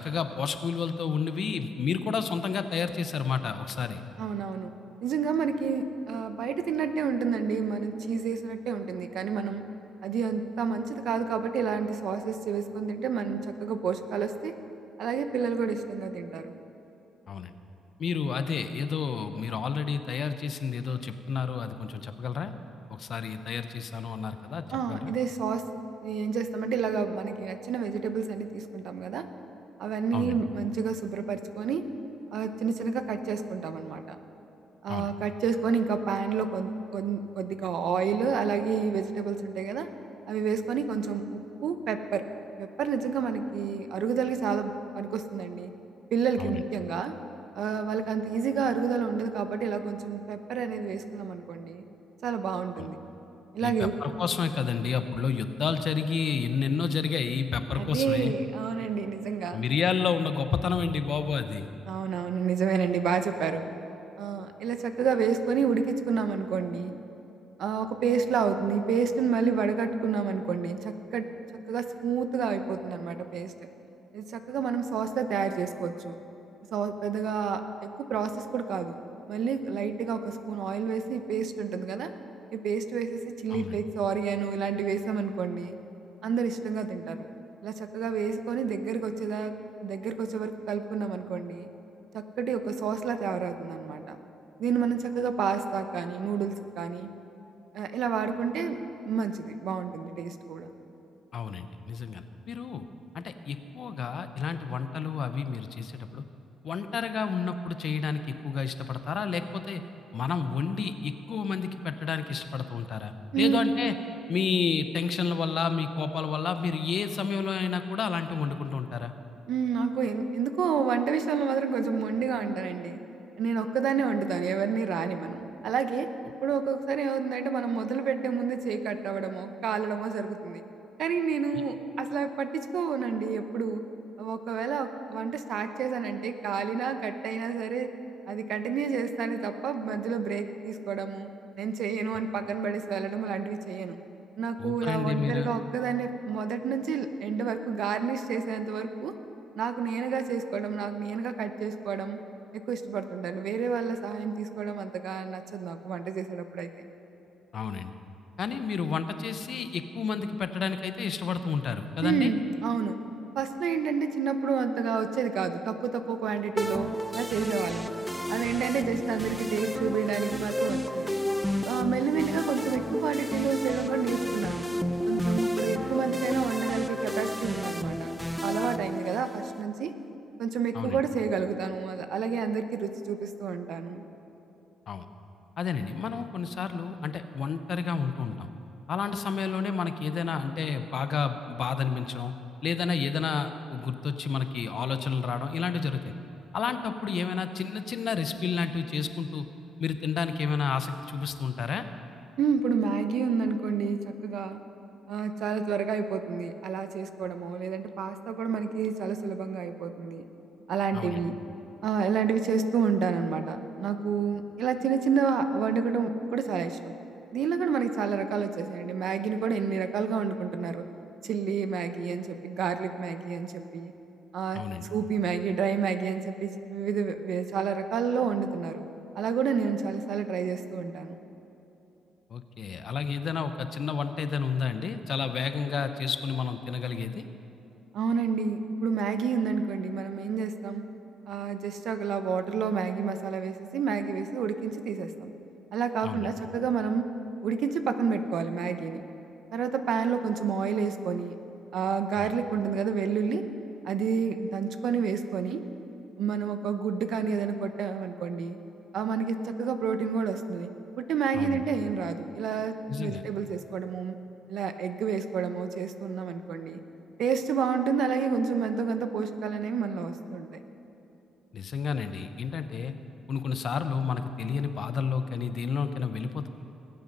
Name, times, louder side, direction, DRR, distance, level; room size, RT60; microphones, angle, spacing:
voice 1, 0.0-4.0 17.3-17.5 18.0-22.5 22.9-25.1 30.1-30.4 34.9-35.1 46.4-46.6 52.8-52.9 53.6-58.3 59.5-61.7 83.5-83.8 101.3-102.9 103.1-106.2 106.6-109.8 110.1-113.9 114.3-119.1 144.6-145.5 157.5-157.9 158.4-162.3 180.7-181.0 184.9-185.1 185.6-188.5 188.9-192.3 192.6-196.1 196.5-199.5 199.8-201.8 210.9-211.3 224.5-224.9 232.3-237.2 246.0-246.3 252.2-252.3 261.3-261.6 262.9-263.2 271.5-272.9 273.3-276.5, left 6 dB, 60° left, 9 dB, 0.8 m, -30 dB
voice 2, 4.2-4.7 5.0-9.6 10.0-14.5 15.0-16.6 24.7-25.6 26.0-29.3 29.8-31.8 32.3-34.2 34.8-39.9 40.3-42.2 42.6-45.7 46.1-47.1 47.5-51.8 52.2-53.0 53.5-53.9 57.7-59.6 61.9-63.7 64.2-66.9 67.6-71.3 71.7-73.5 74.1-76.2 76.7-79.0 79.3-82.1 82.5-85.7 86.2-87.3 87.6-89.5 89.8-91.7 92.1-94.2 94.6-97.1 97.7-98.8 99.0-100.7 113.3-113.6 119.5-123.0 123.4-126.1 126.4-130.6 131.0-133.8 134.2-137.9 138.3-141.3 141.6-144.0 144.4-149.1 149.6-152.2 152.7-156.7 162.0-163.0 163.3-167.9 168.3-171.1 171.6-174.7 175.0-178.1 178.4-179.9 180.4-184.0 202.4-204.6 205.1-210.2 210.7-211.3 211.8-216.9 217.3-220.8 221.2-223.9 224.3-224.6 224.9-228.8 229.1-231.2 237.9-240.8 241.3-245.3 245.7-247.0 247.4-249.0 249.5-251.3 251.7-253.4 253.8-255.6 256.2-258.6 258.9-260.7 261.0-264.2 264.5-266.8 267.2-270.6, right 6 dB, 70° right, 9 dB, 0.8 m, -29 dB
sound 1, 166.6-179.6, equal, ahead, 0.5 m, -32 dB
20.5 x 7.9 x 5.4 m, 2.9 s
cardioid pair, 90°, 0 cm